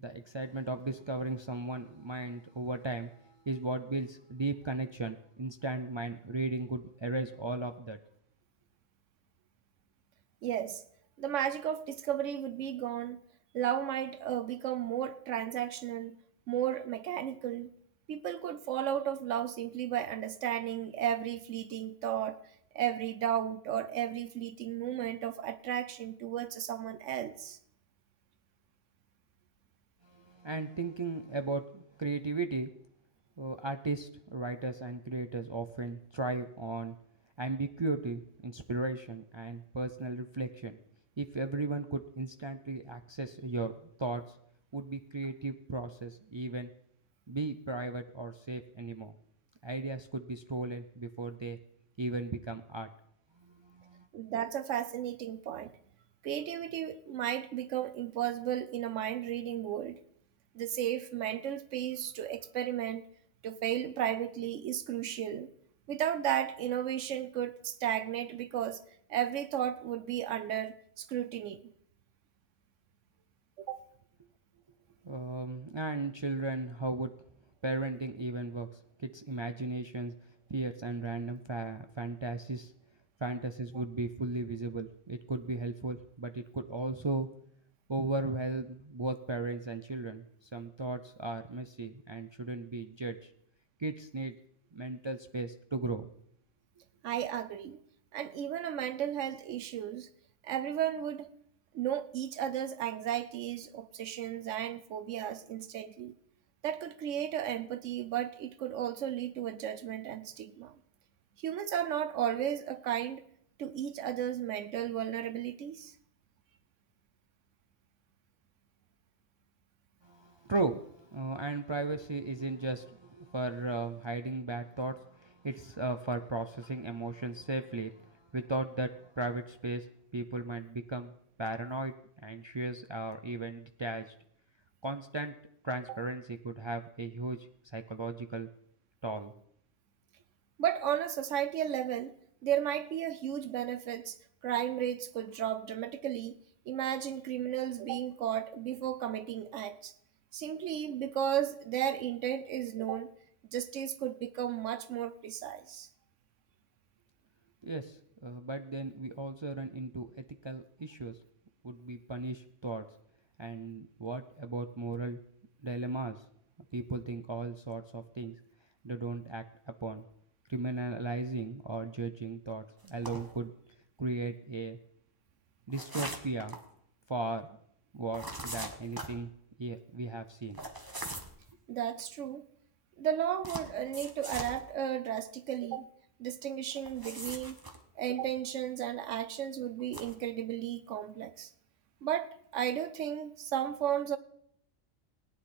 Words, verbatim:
The excitement of discovering someone's mind over time is what builds deep connection. Instant mind reading could erase all of that. Yes, the magic of discovery would be gone. Love might uh, become more transactional, more mechanical. People could fall out of love simply by understanding every fleeting thought, every doubt, or every fleeting moment of attraction towards someone else. And thinking about creativity, uh, artists, writers, and creators often thrive on ambiguity, inspiration, and personal reflection. If everyone could instantly access your thoughts, would be creative process even be private or safe anymore. Ideas could be stolen before they even become art. That's a fascinating point. Creativity might become impossible in a mind reading world. The safe mental space to experiment, to fail privately is crucial. Without that, innovation could stagnate because every thought would be under scrutiny. Um, and children, how would parenting even works? Kids' imaginations, fears, and random fa- fantasies fantasies would be fully visible. It could be helpful, but it could also overwhelm both parents and children. Some thoughts are messy and shouldn't be judged. Kids need mental space to grow. I agree. And even a mental health issues, everyone would know each other's anxieties, obsessions, and phobias instantly. That could create a empathy, but it could also lead to a judgment and stigma. Humans are not always a kind to each other's mental vulnerabilities. True, uh, and privacy isn't just for uh, hiding bad thoughts, it's uh, for processing emotions safely. Without that private space, people might become paranoid, anxious, or even detached. Constant transparency could have a huge psychological toll. But on a societal level, there might be a huge benefits. Crime rates could drop dramatically. Imagine criminals being caught before committing acts. Simply because their intent is known, justice could become much more precise. Yes, uh, but then we also run into ethical issues. Would be punished thoughts, and what about moral dilemmas? People think all sorts of things they don't act upon. Criminalizing or judging thoughts alone could create a dystopia far worse than anything ye- we have seen. That's true. The law would uh, need to adapt uh, drastically. Distinguishing between intentions and actions would be incredibly complex. But I do think some forms of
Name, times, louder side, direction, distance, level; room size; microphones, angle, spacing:
voice 1, 0.0-8.0 30.0-32.7 33.4-37.0 37.4-40.8 41.2-44.4 44.7-46.7 47.3-49.1 49.6-51.6 52.0-52.9 53.4-54.1 75.0-77.1 77.6-78.7 79.0-80.1 80.5-82.7 83.2-87.3 87.9-93.3 93.8-94.3 94.7-96.1 120.0-129.9 130.1-131.1 131.4-131.9 132.2-134.1 134.8-135.4 135.6-137.5 137.7-138.5 139.0-139.3 157.6-158.0 158.2-161.2 161.6-162.9 163.4-165.2 165.6-166.2 166.7-168.4 168.8-170.0 170.5-173.5 174.0-174.8 175.7-176.6 177.1-177.5 177.9-179.3 179.6-180.6, right 2 dB, 50° right, 0.3 m, -36 dB
voice 2, 10.4-10.8 11.2-13.2 13.5-16.2 16.5-17.7 18.1-22.4 22.7-27.6 54.1-55.7 56.2-60.0 60.5-63.1 63.4-65.5 65.9-68.8 69.1-71.6 73.6-73.8 97.0-97.8 98.1-100.1 100.4-101.3 101.7-106.1 106.6-110.8 111.4-113.2 113.6-115.9 135.9-136.0 140.6-142.1 142.4-144.2 144.4-146.4 146.7-149.9 150.3-153.1 153.5-155.9 181.7-182.4 183.0-185.9 186.2-187.6 188.0-191.5 192.0-194.2, right 10 dB, 85° right, 1.0 m, -34 dB
sound 1, 172.9-173.4 175.7-176.6 178.1-179.2 180.5-181.4 183.4-184.6 186.7-187.8 189.8-190.1, right 1 dB, 20° right, 1.1 m, -41 dB
17.5 x 9.8 x 4.2 m
omnidirectional pair, 1.2 m